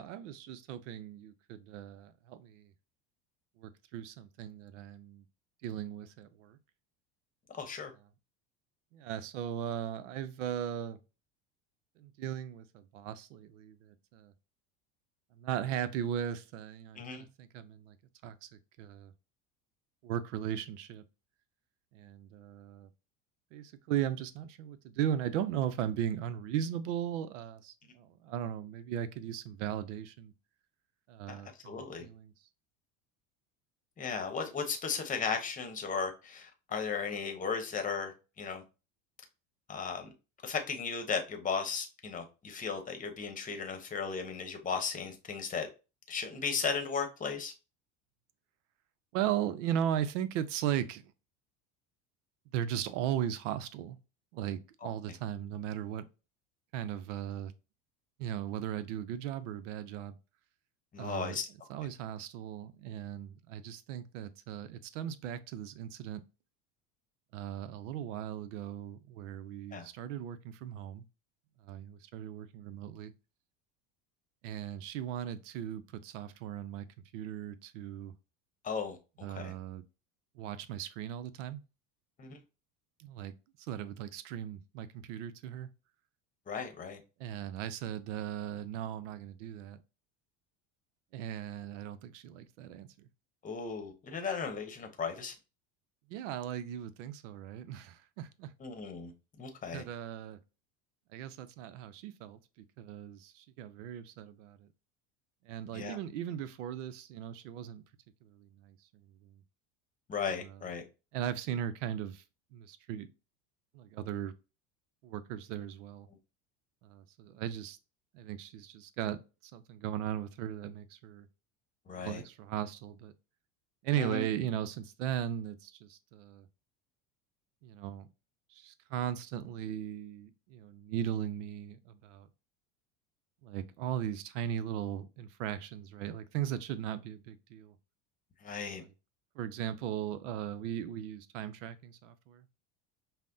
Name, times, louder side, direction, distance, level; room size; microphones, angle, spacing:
voice 1, 0.0-2.7 3.6-5.2 5.6-6.6 8.9-11.0 12.0-14.3 15.4-18.0 18.2-19.1 20.0-21.0 21.9-22.9 23.5-30.3 31.1-32.3 49.1-51.1 52.5-54.0 54.3-56.0 56.7-57.5 58.2-60.2 61.0-61.4 61.7-66.2 67.3-71.0 71.6-73.1 74.4-76.9 77.1-78.1 79.2-79.8 80.4-81.6 83.0-83.3 83.6-85.7 87.2-89.8 91.1-93.1 96.1-98.5 99.7-100.4 101.1-104.7 105.4-107.8 108.2-108.8 110.4-110.5 111.1-112.2 112.5-113.1 113.7-114.3 115.0-116.1 116.8-117.8 118.1-119.2 119.5-121.3 121.9-123.1 123.8-126.5 127.6-128.1 128.5-132.3 133.4-137.7 139.4-142.4, right 10 dB, 90° right, 0.6 m, -37 dB
voice 2, 7.5-7.9 17.0-17.3 31.3-31.4 31.6-32.1 34.0-38.6 39.7-40.1 40.4-45.7 46.1-47.5 60.9-61.5 69.7-69.9 78.6-79.5 82.2-82.4 86.5-87.0 93.4-95.3 98.6-99.1 99.4-99.8 105.7-106.0 110.1-110.8 121.9-122.2 124.0-124.2 138.4-138.8, left 5 dB, 20° left, 0.9 m, -36 dB
5.6 x 2.1 x 2.6 m
supercardioid pair, 120°, 36 cm